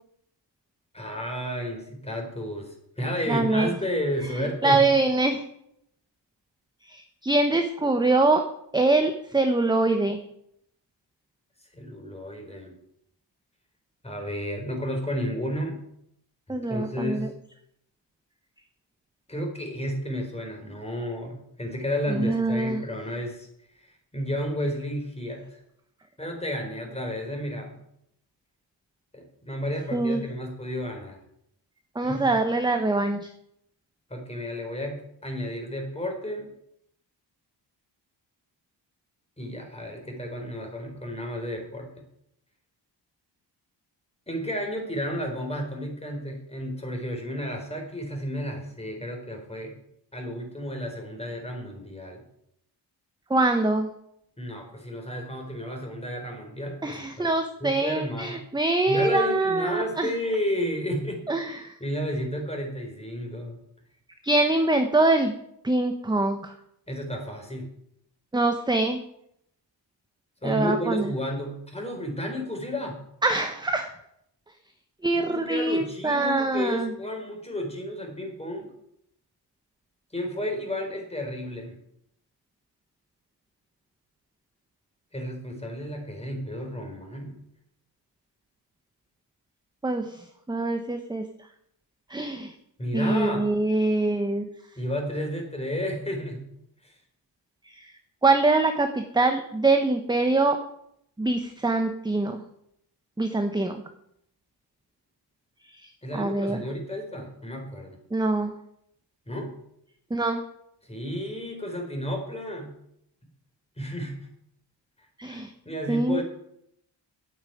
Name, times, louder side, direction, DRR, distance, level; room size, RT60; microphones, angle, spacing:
voice 1, 0.9-4.9 11.7-12.7 14.0-15.8 16.5-17.3 19.3-23.5 23.7-25.6 26.2-27.7 29.1-31.2 32.0-32.3 34.1-36.5 39.4-41.9 44.3-49.7 50.1-52.2 54.4-57.3 57.6-58.4 58.9-61.2 61.8-63.6 66.9-67.7 70.4-73.0 75.1-78.7 80.1-81.7 85.1-87.4 92.8-93.5 94.7-96.5 96.8-97.0 106.0-108.0 109.3-109.5 110.8-112.7 113.8-114.3 115.3-116.2, equal, 15° left, 2 dB, 4.1 m, -32 dB
voice 2, 3.3-3.7 4.3-5.5 6.8-8.4 8.7-10.2 16.5-17.3 22.1-22.8 29.9-30.2 31.9-33.3 53.3-53.9 56.8-60.1 61.3-61.8 64.2-65.3 65.6-66.5 68.3-69.0 70.4-71.1 73.2-73.9 75.0-76.9 89.8-91.2 92.1-92.5 92.9-94.5 97.6-97.9 98.2-100.6 101.2-102.4 103.2-103.8 105.7-106.6 108.1-108.5 110.1-110.4 115.2-115.5 115.9-116.2, right 2 dB, 10° right, 6 dB, 1.0 m, -24 dB
9.0 x 8.9 x 9.1 m, 0.75 s
cardioid pair, 110°, 43 cm